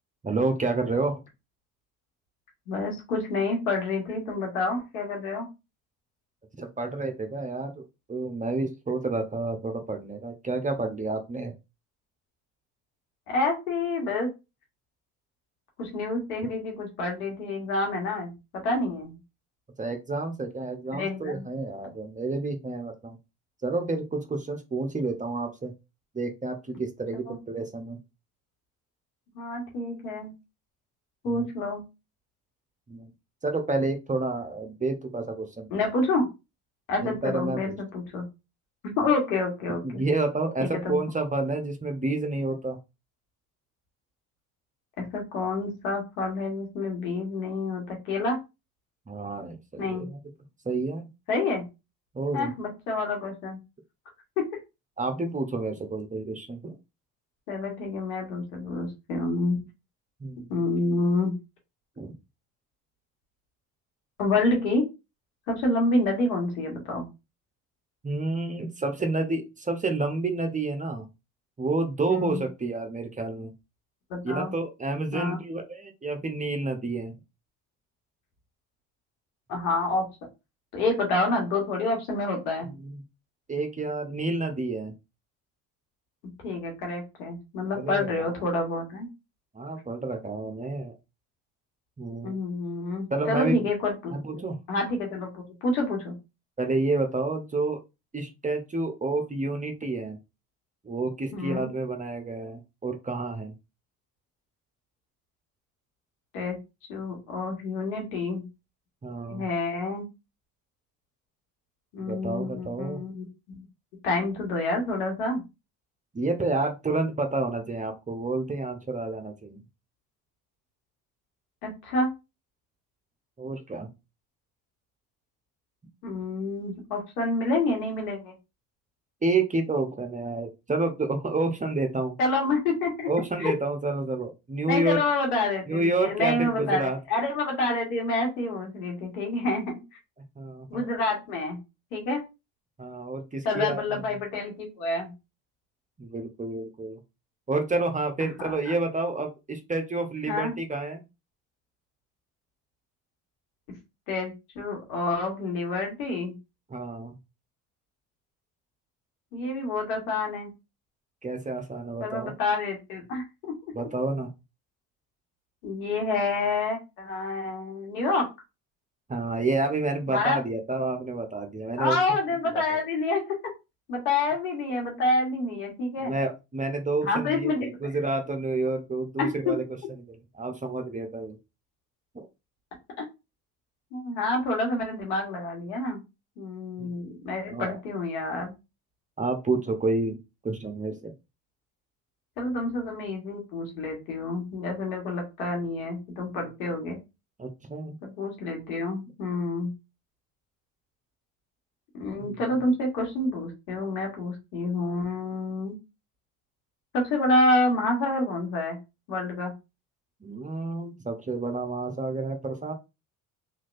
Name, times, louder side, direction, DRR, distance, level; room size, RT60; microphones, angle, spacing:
voice 1, 0.2-1.2 6.6-7.8 8.1-11.5 19.8-23.2 23.6-25.7 26.1-28.0 31.2-31.5 32.9-33.1 33.4-35.7 37.0-37.8 39.8-42.8 49.1-50.2 50.7-51.0 52.1-52.5 55.0-56.7 60.2-60.5 62.0-62.1 68.0-71.1 71.6-73.5 74.2-77.1 82.8-83.0 83.5-84.9 87.7-88.3 89.5-90.9 92.0-92.4 93.1-93.6 94.1-94.6 96.6-97.8 98.1-100.2 100.8-103.5 109.0-109.5 112.0-113.0 116.1-119.6 123.4-123.9 129.2-132.2 133.1-135.0 135.7-137.0 140.4-140.8 142.8-143.8 146.0-147.0 147.5-151.0 156.7-157.1 161.2-162.3 163.7-164.3 169.1-172.0 176.0-179.6 180.3-181.3 182.1-182.2 186.8-186.9 187.5-187.8 189.2-190.2 190.4-191.1 197.4-197.9 202.2-202.4 210.2-212.7, right 3 dB, 15° right, 5 dB, 0.7 m, -29 dB
voice 2, 2.7-5.5 13.3-14.3 15.8-19.2 20.9-21.4 27.1-27.4 29.3-30.3 31.2-31.8 35.7-36.3 36.9-38.3 39.0-40.0 40.6-41.0 45.0-48.4 49.8-50.1 51.3-51.7 52.3-53.6 57.5-59.6 60.5-61.4 64.2-64.8 65.5-67.1 72.1-72.5 74.1-74.5 75.1-75.4 79.5-80.1 80.7-82.7 86.4-89.1 92.2-94.4 94.7-96.2 101.3-101.7 106.3-106.6 106.9-108.5 109.3-110.0 111.9-113.6 114.0-115.4 121.6-122.1 126.0-128.3 132.2-133.5 134.7-139.8 140.7-141.6 141.9-142.2 143.4-145.1 148.4-148.7 150.2-150.5 154.1-156.4 159.3-160.5 162.0-163.5 165.6-168.2 170.1-170.4 171.8-173.2 173.9-176.1 177.0-177.9 179.2-179.5 183.0-183.1 183.9-186.0 186.4-188.5 192.4-197.0 198.0-199.7 202.0-205.8 206.9-208.8 209.1-209.5, left 2 dB, 85° left, 1 dB, 1.4 m, -28 dB
3.1 x 2.6 x 2.5 m, 0.25 s
hypercardioid pair, 70°, 44 cm